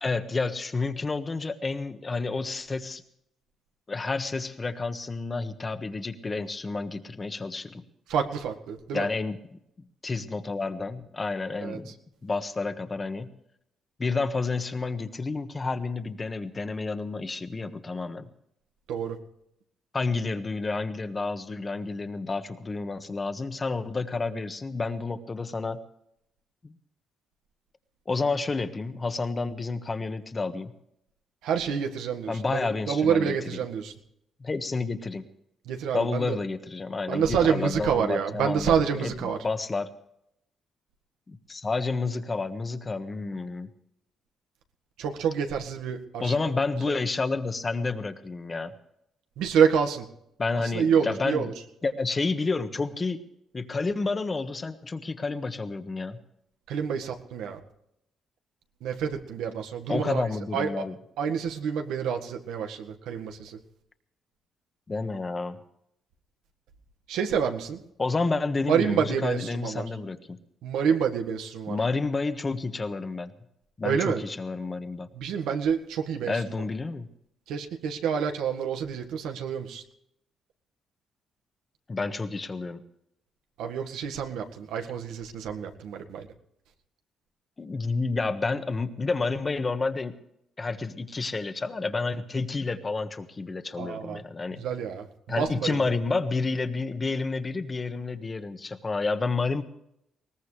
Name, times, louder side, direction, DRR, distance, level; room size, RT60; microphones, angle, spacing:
voice 1, 0.0-3.0 3.9-7.8 8.9-9.4 10.0-11.9 12.2-13.3 14.0-18.3 19.9-25.8 26.6-26.7 28.1-30.7 32.3-33.3 34.4-35.3 35.9-39.9 41.3-43.7 46.2-48.7 50.4-51.5 51.8-53.2 53.5-56.2 59.9-60.9 64.9-65.6 68.0-70.4 71.7-73.3 73.8-75.1 76.3-77.1 81.9-82.8 87.6-90.1 90.6-94.7 95.3-99.6, left 3 dB, 30° left, 8 dB, 1.4 m, -30 dB
voice 2, 8.1-9.1 11.6-11.8 18.9-19.2 31.4-33.9 35.6-36.4 37.1-39.4 45.0-46.3 46.9-47.0 49.4-50.0 50.7-51.5 56.7-57.6 58.8-60.2 60.5-60.8 61.2-63.6 67.1-67.8 68.7-69.8 70.6-71.8 73.8-74.2 75.1-76.3 77.5-79.8 83.6-86.3 93.8-94.2 94.5-95.0 95.4-95.8, right 7 dB, 90° right, 4 dB, 1.7 m, -27 dB
21.0 x 18.5 x 3.3 m, 0.77 s
cardioid pair, 90°, 0 cm